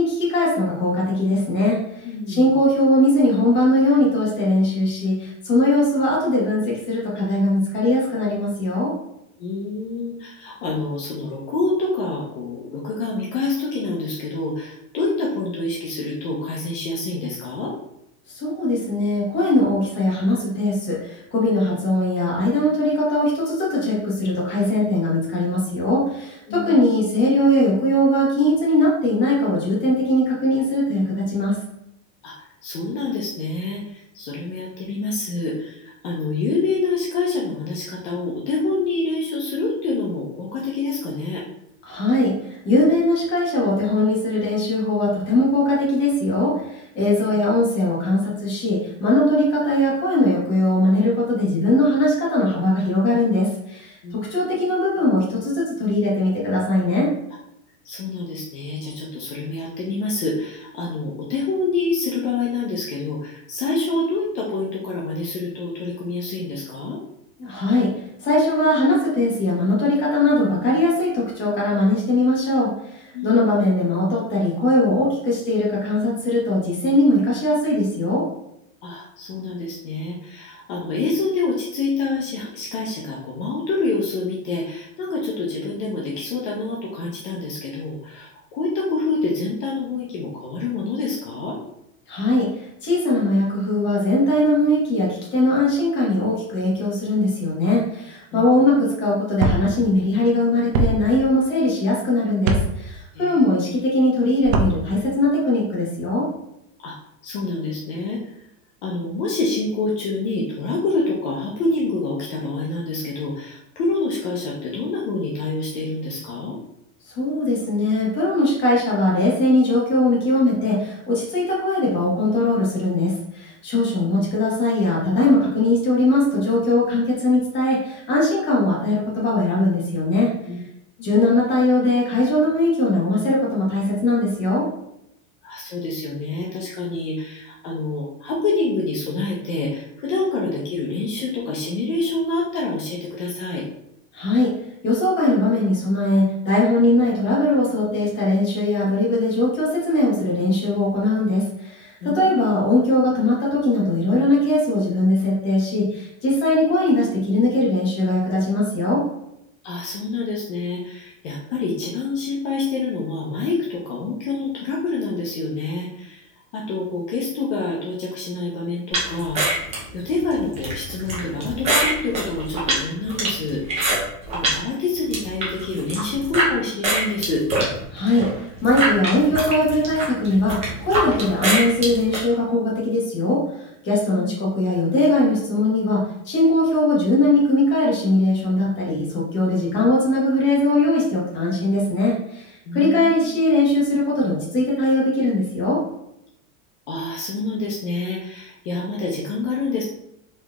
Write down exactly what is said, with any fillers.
聞き返すのが効果的ですね。進行表を見ずに本番のように通して練習し、その様子は後で分析すると課題が見つかりやすくなりますよ。うーん。あの、その録音とか、こう、録画を見返すときなんですけど、どういったポイントを意識すると改善しやすいんですか？そうですね。声の大きさや話すペース、語尾の発音や間の取り方を一つずつチェックすると改善点が見つかりますよ。特に声量や抑揚が均一になっていないかも重点的に確認すると役立ちます。そうなんですね。それもやってみます。あの、有名な司会者の話し方をお手本に練習するっていうのも効果的ですかね。はい。有名な司会者をお手本にする練習法はとても効果的ですよ。映像や音声を観察し、間の取り方や声の抑揚を真似ることで自分の話し方の幅が広がるんです。特徴的な部分を一つずつ取り入れてみてくださいね。そうなんですね。じゃあちょっとそれもやってみます。あの、お手本にする場合なんですけど、最初はどういったポイントから真似すると取り組みやすいんですか？はい。最初は話すペースや間の取り方など分かりやすい特徴から真似してみましょう。どの場面で間を取ったり声を大きくしているか観察すると実践にも活かしやすいですよ。あ、そうなんですね。あの、映像で落ち着いた司司会者がこう間を取る様子を見て、なんかちょっと自分でもできそうだなと感じたんですけど、こういった工夫で全体の雰囲気も変わるものですか？はい。小さな間や工夫は全体の雰囲気や聞き手の安心感に大きく影響するんですよね。間をうまく使うことで話にメリハリが生まれて内容も整理しやすくなるんです。プロも意識的に取り入れている大切なテクニックですよ。あ、そうなんですね。あの、もし進行中にトラブルとかハプニングが起きた場合なんですけど、プロの司会者ってどんな風に対応しているんですか？そうですね。プロの司会者は冷静に状況を見極めて、落ち着いた声で場をコントロールするんです。少々お待ちくださいや、ただいま確認しておりますと状況を簡潔に伝え、安心感を与える言葉を選ぶんですよね。柔軟な対応で会場の雰囲気を和ませることも大切なんですよ。あ、そうですよね。確かに、あの、ハプニングに備えて、普段からできる練習とかシミュレーションがあったら教えてください。はい。予想外の場面に備え、台本にないトラブルを想定した練習やアドリブで状況説明をする練習を行うんです。例えば、音響が止まった時などいろいろなケースを自分で設定し、実際に声に出して切り抜ける練習が役立ちますよ。あ、そうなんですね。やっぱり一番心配してるのはマイクとか音響のトラブルなんですよね。あと、こうゲストが到着しない場面とか、予定外のこう質問で場が飛ばないということもちょっと不安なんです。こう慌てずに対応できる練習方法を知りたいんです。はい。マイクや音響トラブル対策には、声だけで安全する練習が効果的ですよ。ゲストの遅刻や予定外の質問には、進行表を柔軟に組み替えるシミュレーションだったり、即興で時間をつなぐフレーズを用意しておくと安心ですね。繰り返し練習することで落ち着いて対応できるんですよ。ああ、そうなんですね。いや、まだ時間があるんです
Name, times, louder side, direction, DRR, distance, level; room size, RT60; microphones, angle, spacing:
voice 1, 0.0-8.9 18.3-31.6 41.9-57.1 67.4-67.9 68.2-78.2 92.1-92.5 92.8-106.3 117.1-130.3 131.0-134.7 144.1-144.5 144.8-159.0 177.9-178.3 178.6-195.8, left 1 dB, 25° left, -5 dB, 1.3 m, -20 dB
voice 2, 2.0-2.5 9.4-17.7 26.5-26.8 32.2-41.4 47.2-47.4 54.0-54.2 54.4-54.6 57.8-67.0 73.1-73.6 78.8-91.6 98.3-98.4 103.1-103.4 106.8-107.0 107.2-108.3 108.8-116.6 130.4-130.6 131.0-131.1 135.4-143.6 152.0-152.6 159.6-166.3 166.5-173.9 174.3-177.4 184.1-184.5 192.7-193.3 196.9-199.8, left 3 dB, 55° left, -3 dB, 0.8 m, -27 dB
sound 1, 99.4-99.6 100.7-100.9 102.4-102.6 104.4-104.7, right 3 dB, 75° right, 0.8 m, -19 dB
sound 2, 168.9-174.6 175.0-176.5 176.8-182.2, right 1 dB, 15° right, 0.8 m, -24 dB
4.3 x 2.9 x 2.3 m, 0.81 s
supercardioid pair, 160°, 40 cm